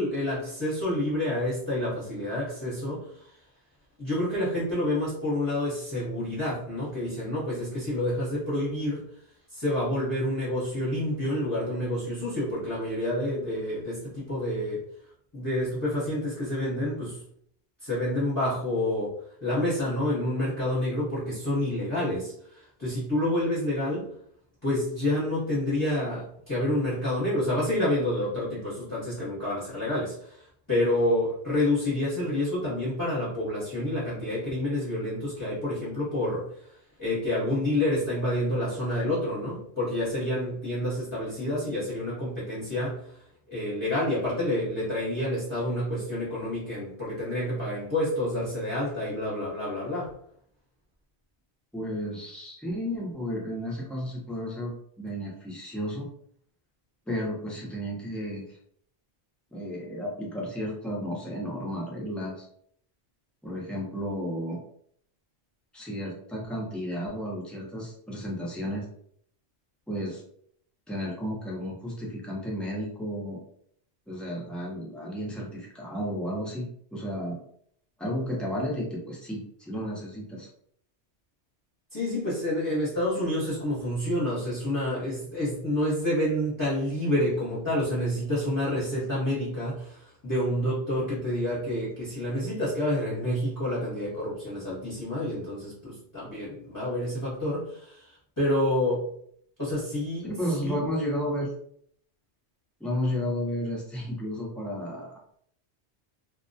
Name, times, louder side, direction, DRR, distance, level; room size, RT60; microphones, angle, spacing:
voice 1, 0.0-3.3 4.0-9.0 9.5-14.8 15.3-17.2 17.8-19.1 19.4-24.1 24.6-36.5 37.0-43.2 43.5-50.1 81.9-99.0 99.6-100.3 100.6-100.8, left 1 dB, 20° left, -10 dB, 0.9 m, -28 dB
voice 2, 51.7-54.7 55.0-56.1 57.1-58.6 59.5-62.5 63.4-64.6 65.7-68.8 69.9-70.2 70.9-73.4 74.1-77.4 78.0-80.5 100.2-101.5 102.8-105.2, equal, ahead, -4 dB, 0.3 m, -33 dB
2.2 x 2.1 x 2.6 m, 0.65 s
omnidirectional pair, 1.2 m